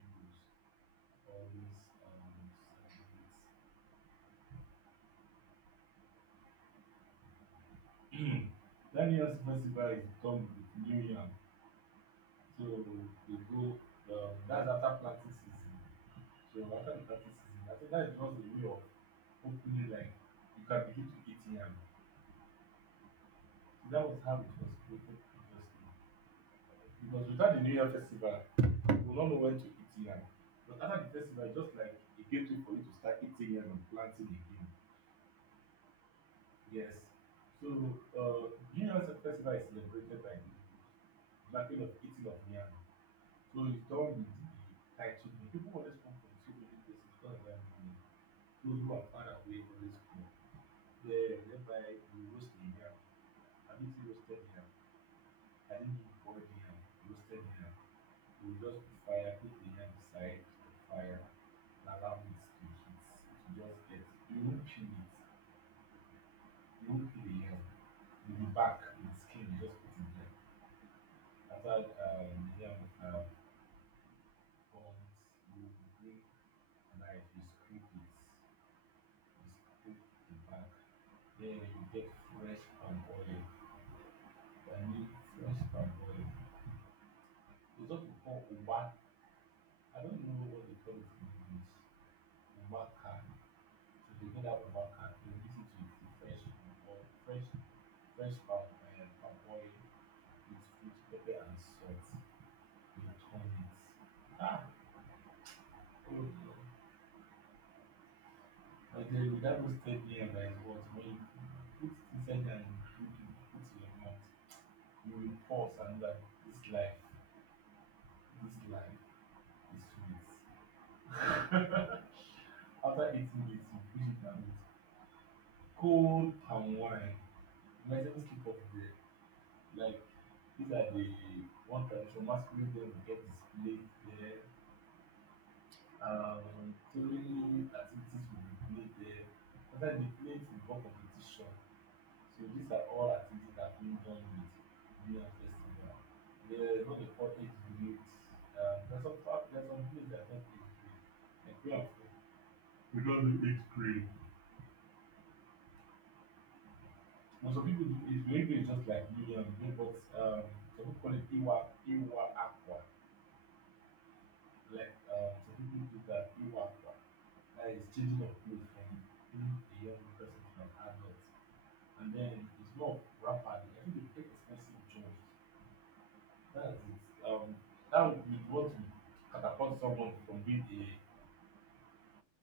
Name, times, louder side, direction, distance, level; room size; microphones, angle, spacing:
voice 1, 1.3-1.6 2.1-2.5 8.1-8.5 8.9-11.3 12.6-13.8 14.1-15.3 15.7-15.8 16.5-17.3 17.6-18.8 19.4-20.1 20.6-21.7 23.8-25.2 25.5-25.6 27.0-30.2 30.7-32.0 32.3-34.7 36.7-37.0 37.6-40.4 41.5-42.7 43.5-44.5 45.0-46.1 46.6-46.8 47.2-48.0 48.6-50.2 51.0-52.9 53.7-54.6 55.7-56.0 56.3-56.5 57.3-57.7 58.4-58.8 59.1-60.4 60.9-61.3 61.8-62.2 62.6-62.7 63.5-64.0 64.3-65.0 66.8-67.6 68.2-70.3 71.5-73.2 74.8-74.9 75.6-75.7 76.0-76.2 77.0-77.2 77.7-77.8 79.9-80.0 80.5-80.6 81.4-84.1 84.4-86.7 87.8-88.9 89.9-91.0 91.5-91.6 92.7-93.2 94.2-95.9 96.2-97.4 98.2-99.7 100.5-102.0 103.0-103.7 104.4-104.7 105.4-106.7 108.9-114.1 115.0-116.2 116.6-116.9 118.4-118.9 119.7-120.4 121.0-124.5 125.8-127.2 127.8-128.9 129.7-130.0 130.6-134.4 136.0-136.4 136.6-139.2 139.7-141.5 142.4-144.5 145.0-146.0 146.4-148.0 148.5-150.7 151.4-152.1 152.9-154.1 157.4-160.5 160.8-162.8 164.7-167.0 167.6-169.0 169.3-170.3 170.6-171.1 172.0-172.5 172.7-175.1 176.5-177.6 177.9-178.9 179.3-181.0, right 6 dB, 60° right, 1.3 m, -40 dB
10.5 x 4.2 x 7.0 m
omnidirectional pair, 4.1 m